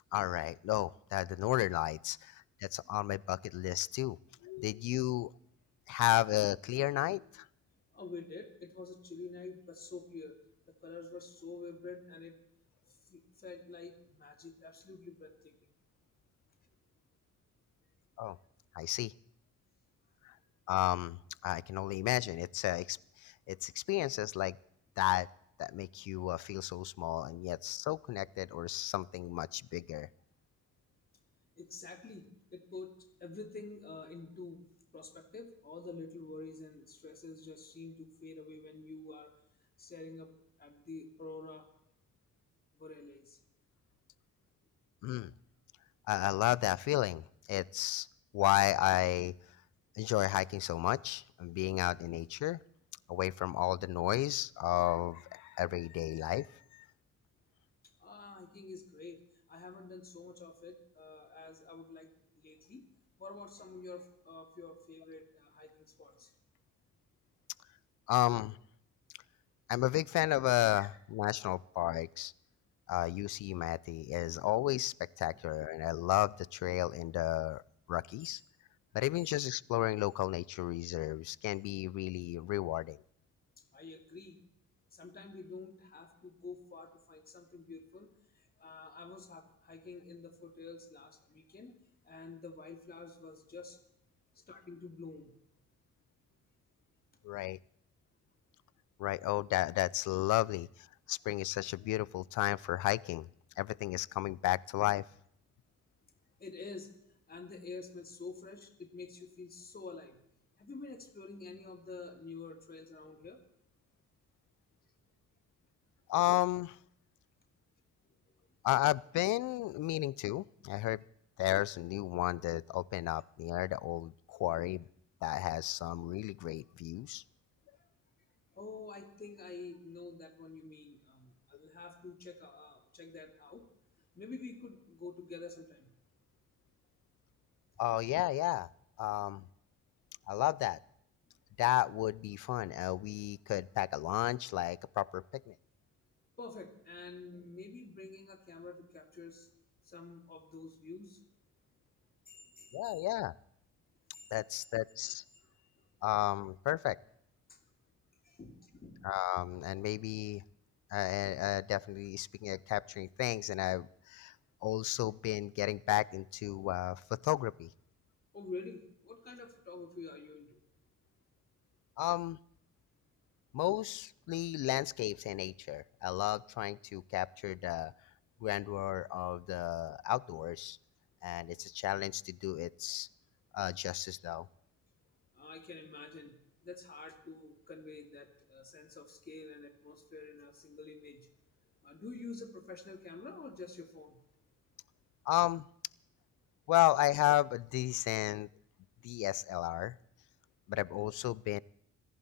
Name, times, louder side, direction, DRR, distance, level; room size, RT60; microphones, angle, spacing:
voice 1, 0.1-4.2 4.4-5.3 5.9-7.5 18.2-18.4 18.7-19.1 20.2-20.3 20.7-24.6 25.0-25.3 25.6-30.1 45.0-45.3 46.1-47.2 47.5-48.1 48.3-49.3 49.9-52.6 53.1-56.5 56.7-56.8 68.1-68.6 69.7-72.3 72.9-77.6 77.9-78.4 78.9-83.0 97.2-97.6 99.0-100.7 101.1-103.3 103.6-105.0 116.1-116.8 118.6-121.0 121.4-124.8 125.2-127.2 137.8-138.7 139.0-139.5 140.3-140.8 141.6-145.5 152.7-153.3 154.3-155.2 156.0-157.0 159.0-160.4 160.9-164.3 164.6-167.7 172.0-172.4 173.5-177.9 178.4-180.8 181.2-183.1 183.5-184.5 195.3-195.7 196.7-198.5 199.0-200.0 200.7-201.6, left 17 dB, 80° left, 24 dB, 0.5 m, -33 dB
voice 2, 7.9-10.3 10.7-12.3 13.1-15.7 31.6-32.9 33.2-34.7 34.9-39.3 39.8-40.3 40.6-41.7 42.7-43.4 58.0-59.2 59.5-62.1 62.4-62.8 63.2-66.3 70.8-70.9 78.2-78.3 83.7-84.4 84.9-88.1 88.3-91.7 92.0-93.8 94.3-95.3 106.4-106.9 107.3-110.2 110.6-113.4 127.8-127.9 128.5-133.6 134.1-135.9 146.4-149.5 149.8-151.2 152.3-153.1 154.1-154.4 155.0-155.1 155.8-155.9 157.5-157.6 158.2-159.1 168.3-170.6 182.9-183.0 185.3-191.3 191.8-194.2, left 4 dB, 30° left, 5 dB, 2.6 m, -48 dB
27.0 x 11.0 x 4.2 m, 0.71 s
cardioid pair, 90°, 30 cm